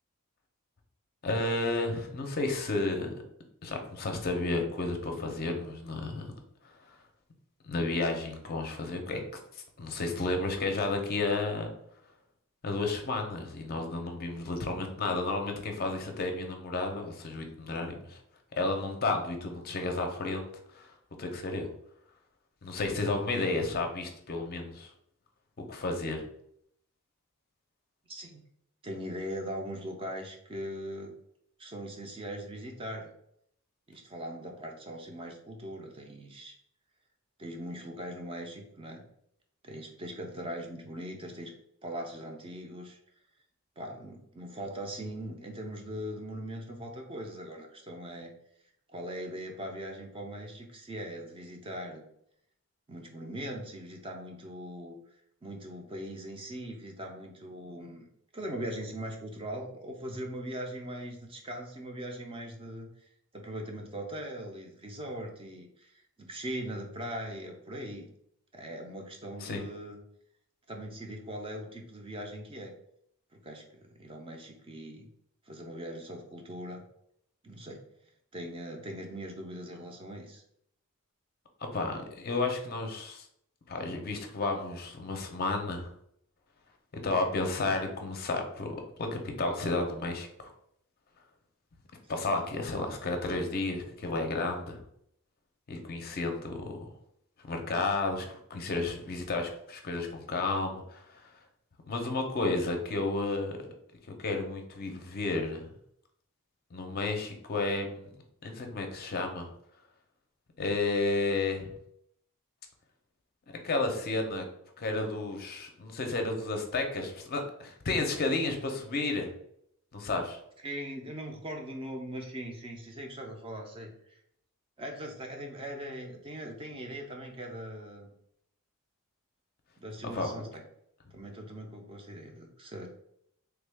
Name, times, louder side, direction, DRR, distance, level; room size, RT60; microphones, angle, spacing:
voice 1, 1.2-3.1 3.6-6.3 7.6-9.2 9.5-11.7 12.6-18.2 18.6-20.5 20.7-20.9 21.2-21.7 22.6-24.9 25.7-26.2 69.4-69.6 81.6-83.3 83.7-85.9 87.0-90.5 92.1-94.8 95.7-96.7 97.4-101.3 101.9-103.5 104.2-105.6 106.7-108.1 108.4-109.5 110.6-111.7 113.6-114.4 114.8-119.3 119.9-120.4 130.1-130.3, left 3 dB, 45° left, 4 dB, 0.5 m, -32 dB
voice 2, 28.1-28.4 28.8-31.1 31.6-33.1 33.9-36.6 37.4-39.0 39.6-41.5 41.8-43.0 43.8-48.3 48.9-52.0 52.9-55.0 55.4-58.0 58.3-62.9 63.3-68.1 68.5-70.0 70.7-72.7 73.3-75.1 75.5-76.8 77.4-77.8 78.3-80.4 120.6-124.2 124.8-128.1 129.8-130.6 131.1-132.9, equal, 25° right, 2 dB, 0.4 m, -40 dB
3.4 x 2.3 x 3.3 m, 0.71 s
head